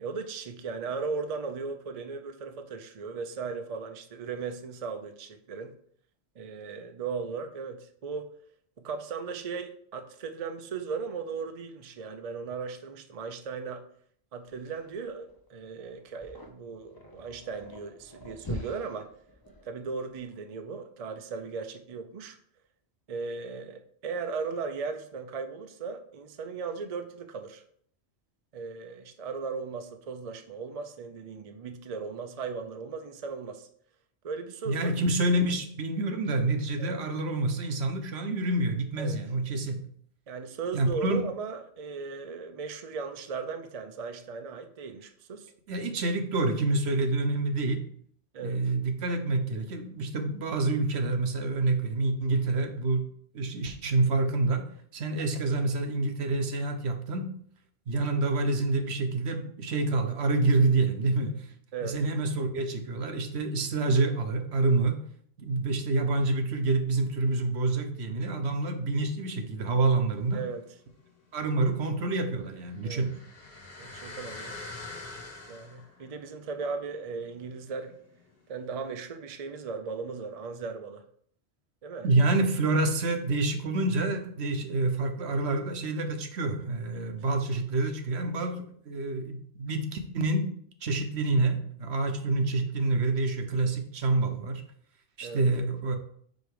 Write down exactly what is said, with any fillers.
E o da çiçek yani. Arı oradan alıyor, o poleni öbür tarafa taşıyor vesaire falan. İşte üremesini sağlıyor çiçeklerin. E, doğal olarak evet. Bu bu kapsamda şeye atfedilen bir söz var ama o doğru değilmiş yani. Ben onu araştırmıştım. Einstein'a atfedilen diyor. E, bu Einstein diyor diye söylüyorlar ama tabii doğru değil deniyor bu. Tarihsel bir gerçekliği yokmuş. E, eğer arılar yeryüzünden kaybolursa insanın yalnızca dört yılı kalır. Ee, işte arılar olmazsa tozlaşma olmaz, senin dediğin gibi bitkiler olmaz, hayvanlar olmaz, insan olmaz. Böyle bir söz Yani var. kim söylemiş bilmiyorum da neticede Evet, arılar olmasa insanlık şu an yürümüyor. Gitmez evet. yani o kesin. Yani söz Yani doğru bunun ama e, meşhur yanlışlardan bir tanesi. Einstein'a ait değilmiş bu söz. ya içerik doğru. Kimin söylediği önemli değil. Evet, E, dikkat etmek gerekir. İşte bazı ülkeler mesela örnek vereyim İngiltere bu iş- işin farkında. Sen eskaza mesela İngiltere'ye seyahat yaptın. Yanında valizinde bir şekilde şey kaldı. Arı girdi diyelim değil mi? evet, Seni hemen sorguya çekiyorlar. İşte istilacı arı, arı mı? İşte yabancı bir tür gelip bizim türümüzü bozacak diye mi? Adamlar bilinçli bir şekilde havaalanlarında evet, arı marı kontrolü yapıyorlar yani. Düşün. evet. Çok önemli. Yani bir de bizim tabii abi e, İngilizlerden daha meşhur bir şeyimiz var, balımız var, Anzer balı. Değil mi? Yani florası değişik olunca değiş, e, farklı arılarda şeyler de çıkıyor. E, bal çeşitleri de çıkıyor. Yani bal e, bitkinin çeşitliliğine, ağaç türünün çeşitliliğine göre değişiyor. Klasik çam balı var. İşte Evet, o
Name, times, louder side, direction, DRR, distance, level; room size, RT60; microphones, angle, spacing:
voice 1, 0.0-5.7 6.4-8.3 8.8-13.8 14.3-19.1 19.6-22.4 23.1-27.6 28.5-33.7 34.2-34.9 36.8-37.0 39.0-39.2 40.3-45.5 48.3-48.6 61.7-62.0 70.3-70.6 72.8-73.0 73.8-74.6 75.5-77.9 78.5-81.0 81.8-82.1 86.9-87.1 95.2-95.4, right 5 dB, 45° right, 7 dB, 0.5 m, -37 dB
sound 1, 14.5-20.4, equal, 20° left, 0.8 m, -43 dB
voice 2, 34.7-39.8 40.7-41.3 45.7-47.8 48.4-53.0 53.3-57.3 57.9-61.5 61.8-65.0 65.4-70.4 71.3-73.1 82.0-90.5 90.8-94.6 95.2-96.0, right 2 dB, 75° right, 6 dB, 1.1 m, -27 dB
sound 2, 70.2-70.9 71.2-78.3 78.8-78.9, left 2 dB, 60° left, 1.5 m, -45 dB
5.2 x 4.5 x 4.7 m, 0.62 s
omnidirectional pair, 1.1 m